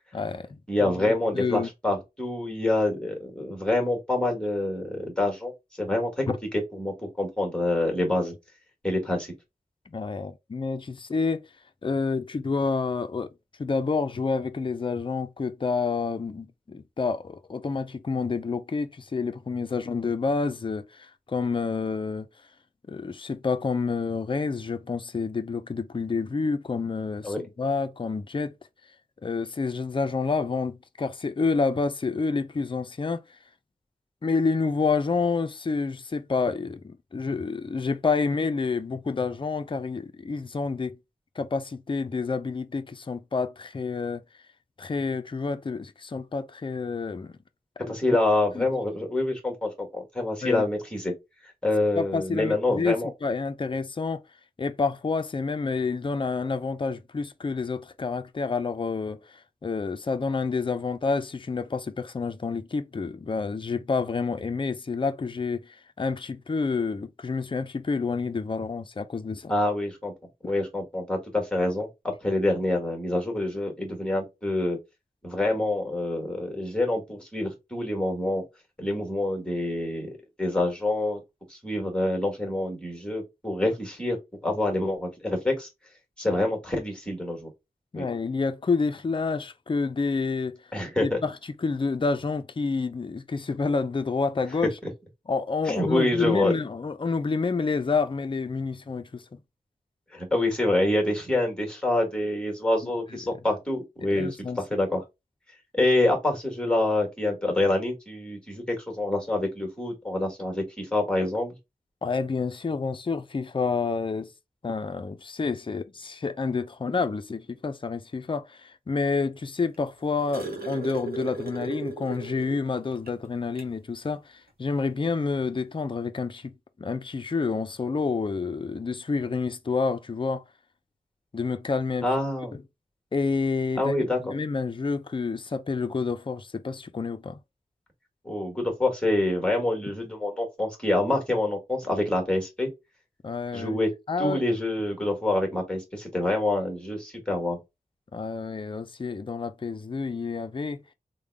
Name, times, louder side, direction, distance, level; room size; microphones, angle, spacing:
voice 1, 0.1-1.7 6.3-6.4 9.9-11.4 11.8-13.3 13.6-22.3 22.9-28.5 29.2-33.2 34.2-41.0 41.4-44.2 44.8-47.4 47.9-48.0 48.5-48.7 50.4-50.6 52.0-54.2 54.6-69.5 87.9-90.6 91.0-91.4 91.6-94.7 95.3-99.4 103.1-103.2 104.1-104.6 112.0-114.3 114.6-124.2 124.6-126.5 126.8-130.4 131.3-132.1 133.1-137.4 143.2-143.8 144.1-144.4 148.1-150.8, left 4 dB, 35° left, 0.4 m, -29 dB
voice 2, 0.7-5.5 5.8-6.3 6.7-8.3 8.8-9.3 27.2-27.4 47.9-51.1 51.6-53.1 69.5-70.1 70.4-71.9 72.2-74.8 75.2-78.4 78.8-80.1 80.4-81.2 81.5-84.2 84.4-85.7 86.2-87.5 87.9-88.0 90.7-91.2 95.6-96.5 100.1-105.0 105.7-111.5 132.0-132.6 133.7-134.2 138.2-142.7 143.5-143.9 144.2-147.6, left 2 dB, 5° left, 1.4 m, -26 dB
sound 1, 119.7-122.7 123.1-123.2 123.5-123.8 124.9-125.0, right 3 dB, 75° right, 0.8 m, -36 dB
3.4 x 2.1 x 3.3 m
wide cardioid pair, 80°, 16 cm